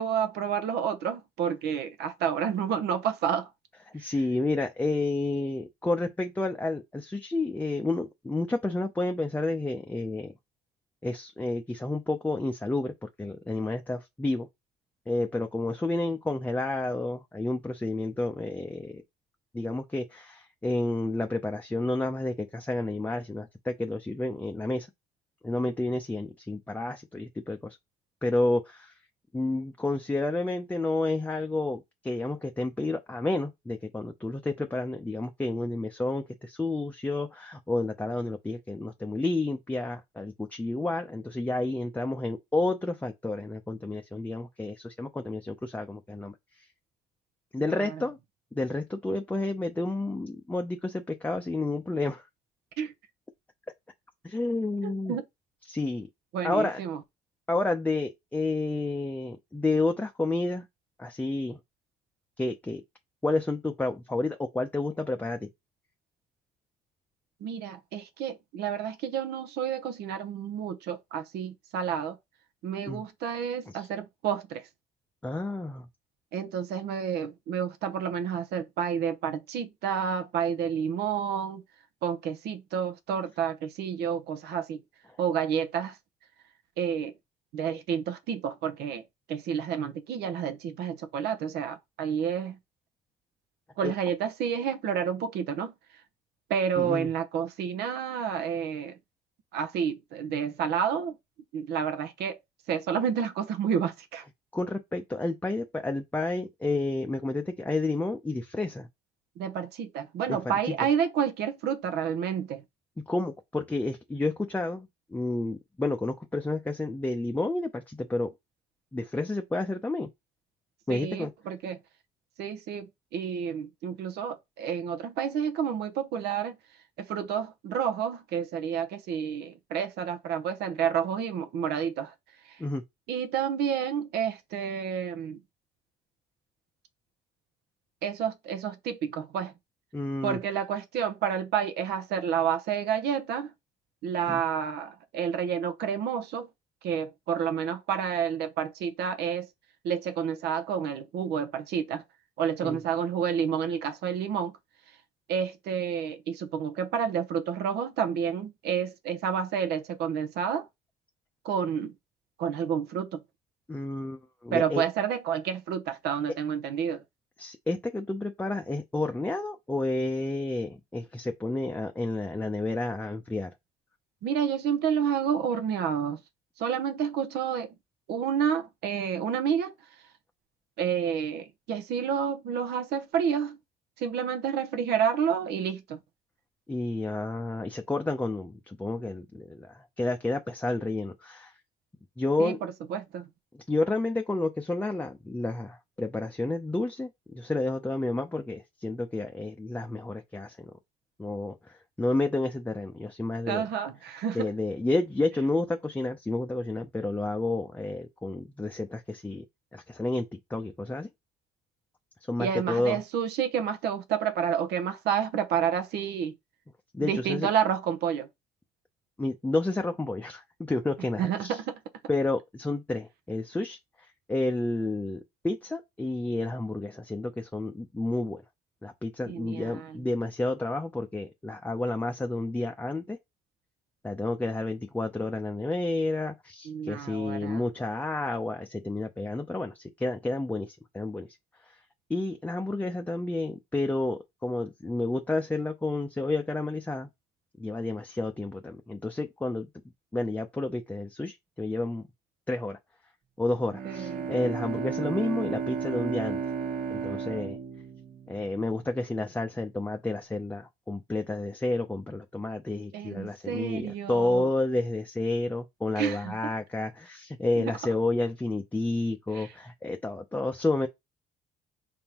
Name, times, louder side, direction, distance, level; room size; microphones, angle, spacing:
voice 1, 0.0-3.5 4.0-4.1 47.7-48.0 52.8-52.9 54.8-55.2 56.3-57.0 67.4-72.2 72.6-74.7 76.3-81.6 82.0-84.8 85.2-86.0 86.8-87.1 87.5-89.0 89.3-92.6 93.8-95.7 96.5-99.0 99.5-101.2 101.5-102.4 102.7-104.2 109.4-112.6 120.9-121.8 122.4-126.6 127.0-132.1 132.5-132.6 133.1-135.4 138.0-139.5 140.2-143.5 144.0-146.5 146.8-149.5 149.8-152.0 152.4-154.5 155.3-160.7 161.4-161.9 162.4-163.2 164.5-167.0 174.2-176.2 176.6-177.7 178.1-179.7 180.8-183.6 184.0-186.0 192.4-193.3 203.5-204.5 212.4-216.3 217.0-218.3 221.2-221.8 229.3-230.0 236.6-237.6 253.8-254.3 262.9-264.5 266.0-266.5 267.6-267.7 269.3-269.5, right 8 dB, 75° right, 0.8 m, -30 dB
voice 2, 3.9-10.3 11.0-14.5 15.1-19.0 19.5-24.9 25.4-27.8 28.2-28.9 29.3-46.3 47.5-48.2 48.5-52.2 54.2-55.2 55.7-56.1 56.4-56.8 57.5-60.7 61.0-61.6 62.4-62.8 63.2-65.5 72.9-73.0 73.7-73.8 75.2-75.9 93.8-93.9 96.8-97.1 104.5-108.9 110.3-110.5 113.1-118.3 118.9-120.1 120.9-121.3 132.6-132.8 139.9-140.4 144.3-144.4 152.6-152.8 163.7-164.8 167.4-173.5 186.7-191.5 192.2-192.6 193.5-197.1 197.3-200.7 201.2-203.6 204.3-209.4 209.7-211.1 212.3-213.0 216.9-217.5 219.2-221.6 222.1-223.8 224.3-228.4 228.8-233.2 234.0-241.3 242.1-247.1 247.6-249.7 250.1-252.0 252.5-252.8 253.4-256.4 256.9-257.6 258.3-270.9, left 2 dB, 10° left, 0.5 m, -30 dB
Bowed string instrument, 253.7-258.9, right 6 dB, 55° right, 1.3 m, -33 dB
4.9 x 3.6 x 2.9 m
cardioid pair, 110°, 17 cm